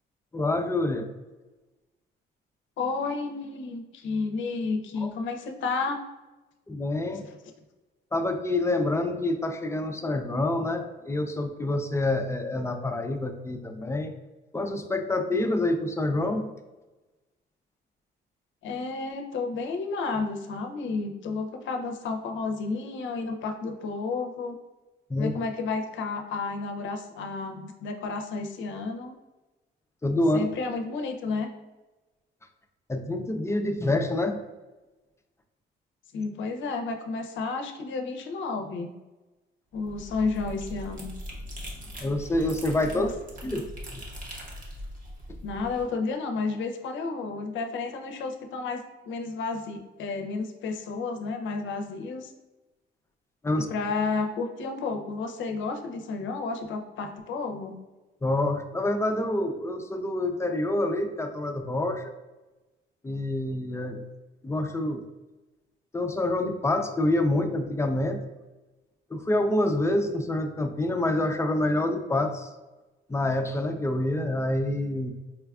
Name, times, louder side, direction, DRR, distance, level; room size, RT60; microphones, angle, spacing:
voice 1, 0.3-1.1 5.0-5.1 6.7-7.3 8.1-14.1 14.5-16.5 25.1-25.3 30.0-30.5 32.9-34.4 42.0-43.1 43.4-44.0 53.4-53.7 58.2-62.1 63.0-64.0 64.4-65.0 65.9-68.2 69.1-72.5 73.1-75.1, left 1 dB, 15° left, 6 dB, 0.4 m, -27 dB
voice 2, 2.8-6.0 18.6-24.5 25.2-29.2 30.3-31.5 36.1-38.9 39.7-41.1 42.9-43.1 45.4-52.3 53.5-57.8, left 4 dB, 75° left, 5 dB, 0.6 m, -31 dB
sound 1, 39.7-45.9, equal, 45° right, 1.0 m, -41 dB
4.9 x 2.3 x 2.3 m, 1.1 s
cardioid pair, 90°, 20 cm